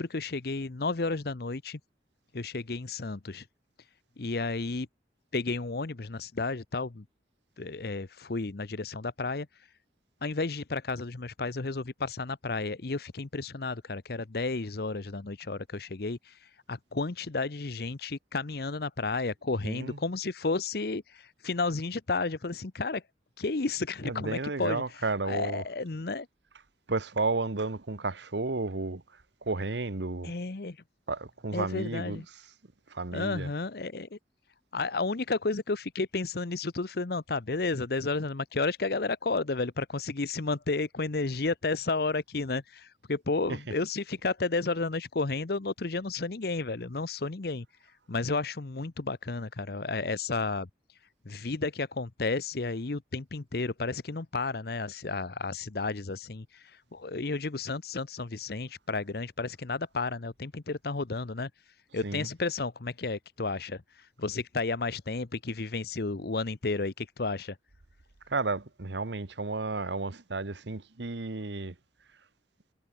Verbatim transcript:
que eu cheguei nove horas da noite, eu cheguei em Santos. E aí peguei um ônibus na cidade e tal, é, fui na direção da praia. Ao invés de ir para casa dos meus pais, eu resolvi passar na praia. E eu fiquei impressionado, cara, que era dez horas da noite a hora que eu cheguei, a quantidade de gente caminhando na praia, correndo, hum. como se fosse finalzinho de tarde. Eu falei assim, cara, que isso, cara? É como é que legal, pode? Cara, é, o... né? O pessoal andando com cachorro, correndo, é, com os é amigos, verdade. Família. Uhum, é... A única coisa que eu fiquei pensando nisso tudo, falei, não, tá, beleza, dez horas, mas que horas que a galera acorda, velho, pra conseguir se manter com energia até essa hora aqui, né? Porque, pô, eu se ficar até dez horas da noite correndo, no outro dia eu não sou ninguém, velho, eu não sou ninguém. Mas eu acho muito bacana, cara, essa vida que acontece aí o tempo inteiro, parece que não para, né, as, as cidades assim, e eu digo Santos, Santos, São Vicente, Praia Grande, parece que nada para, né, o tempo inteiro tá rodando, né, eu Sim. tenho essa impressão, como é que é que tu acha? Você que tá aí há mais tempo e que vivencia o, o ano inteiro aí, o que que tu acha? Cara, realmente é uma, é uma cidade assim que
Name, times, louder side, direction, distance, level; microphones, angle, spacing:
voice 1, 0.0-1.8 2.3-3.5 4.2-4.9 5.3-7.0 7.6-9.5 10.2-16.4 16.7-23.0 23.4-24.8 25.2-26.3 30.2-30.8 31.5-32.3 33.1-34.2 34.7-47.7 48.1-50.7 51.2-61.5 61.9-67.6, left 3 dB, 60° left, 0.8 m, -32 dB
voice 2, 19.6-20.0 24.0-25.6 26.9-29.0 29.4-30.3 31.1-32.2 32.9-33.5 62.0-62.3 68.3-71.7, right 3 dB, 70° right, 1.1 m, -32 dB
head